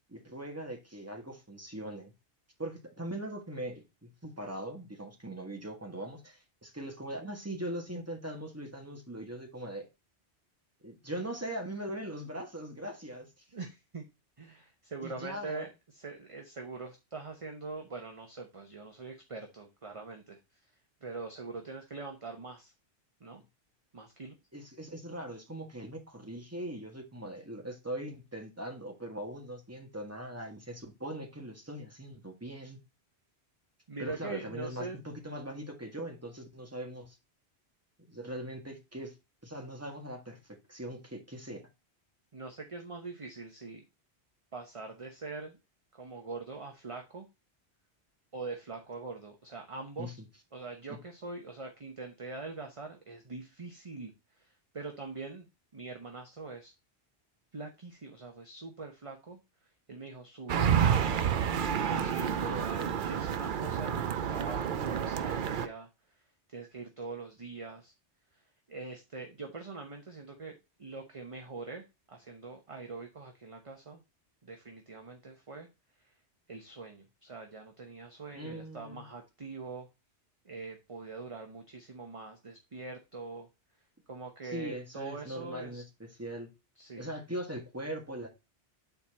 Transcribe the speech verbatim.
y ruega de que algo funcione. Porque ta- también algo que me he comparado, digamos que mi novio y yo cuando vamos, es que él es como de, ah, sí, yo lo siento en tal músculo y tal músculo, y yo soy como de, yo no sé, a mí me duelen los brazos, gracias. Y ya, Seguramente, se- eh, seguro estás haciendo, bueno, no sé, pues yo no soy experto, claramente, pero seguro tienes que levantar más, ¿no? Más kilos. es, es, es raro, es como que él me corrige y yo soy como de, lo estoy intentando, pero aún no siento nada y se supone que lo estoy haciendo bien. Pero Mira claro, él que, también no es más, un sé, poquito más bajito que yo, entonces no sabemos realmente qué es, o sea, no sabemos a la perfección qué, qué sea. no sé qué es más difícil, si pasar de ser como gordo a flaco o de flaco a gordo. O sea, ambos, o sea, yo que soy, o sea, que intenté adelgazar, es difícil, pero también mi hermanastro es flaquísimo, o sea, fue súper flaco. Él me dijo, sube más, sube, o sea, es una cosa de un trabajo constante, tienes que ir todos los días. Este, yo personalmente siento que lo que mejoré haciendo aeróbicos aquí en la casa definitivamente fue el sueño. O sea, ya no tenía sueño, ya estaba más Mm, activo, eh, podía durar muchísimo más despierto. Como sí, que eso todo es eso normal en es, especial. O sea, sí, activas el cuerpo, la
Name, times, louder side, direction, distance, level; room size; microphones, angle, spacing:
voice 1, 0.1-2.1 2.6-9.9 10.8-13.3 15.0-15.7 24.5-32.8 34.0-37.2 38.1-39.1 39.4-41.6 50.0-50.1 62.4-63.0 78.3-79.1 84.5-86.5 86.9-88.3, right 1 dB, 15° right, 1.6 m, -41 dB
voice 2, 13.5-14.1 14.4-20.4 21.0-22.7 23.2-23.4 23.9-24.4 33.9-35.0 42.3-43.8 44.5-45.6 45.9-47.3 48.3-50.2 50.5-54.1 54.4-55.5 55.7-56.7 57.5-59.4 59.9-61.3 61.6-65.9 66.5-67.9 68.7-74.0 74.4-75.7 76.0-76.1 76.5-79.9 80.4-83.5 84.1-85.8 86.8-87.1, right 3 dB, 30° right, 0.9 m, -43 dB
sound 1, 60.5-65.7, right 8 dB, 55° right, 0.7 m, -29 dB
6.9 x 4.3 x 4.2 m
omnidirectional pair, 1.1 m